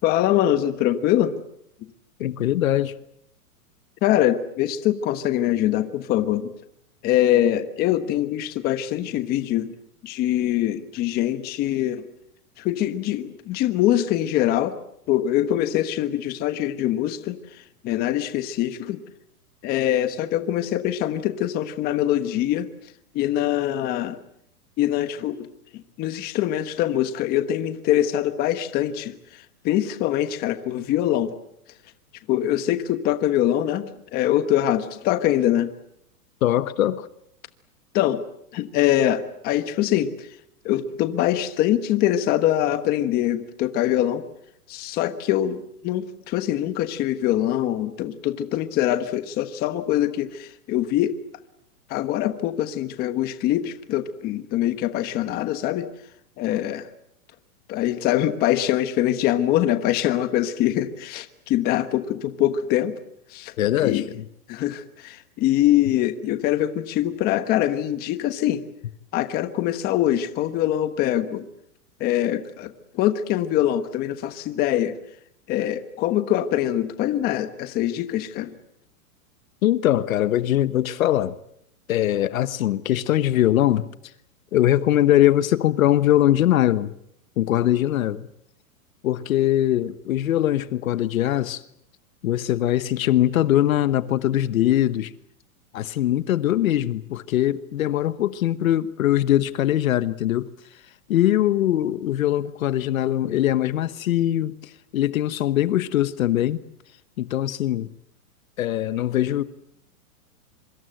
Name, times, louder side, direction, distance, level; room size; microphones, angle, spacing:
voice 1, 0.0-1.3 4.0-6.5 7.0-9.7 10.0-12.1 12.6-14.7 15.1-17.4 17.8-19.0 19.6-22.7 23.1-24.2 24.8-25.5 26.0-29.1 29.6-31.3 32.3-33.8 34.1-35.7 37.9-38.2 38.5-40.1 40.6-44.2 44.7-51.2 51.9-55.9 56.4-56.9 57.7-62.9 63.3-63.5 63.8-64.0 64.5-68.6 69.1-71.5 72.0-74.9 75.5-78.5, left 12 dB, 20° left, 1.2 m, -23 dB
voice 2, 2.2-2.9 36.4-37.1 63.6-64.2 79.6-81.3 81.9-83.8 84.5-86.9 87.4-88.3 89.0-91.6 92.2-95.1 95.7-100.5 101.1-106.6 107.2-107.9 108.6-109.4, left 12 dB, 65° left, 1.2 m, -21 dB
25.5 x 25.0 x 7.8 m
supercardioid pair, 165°, 44 cm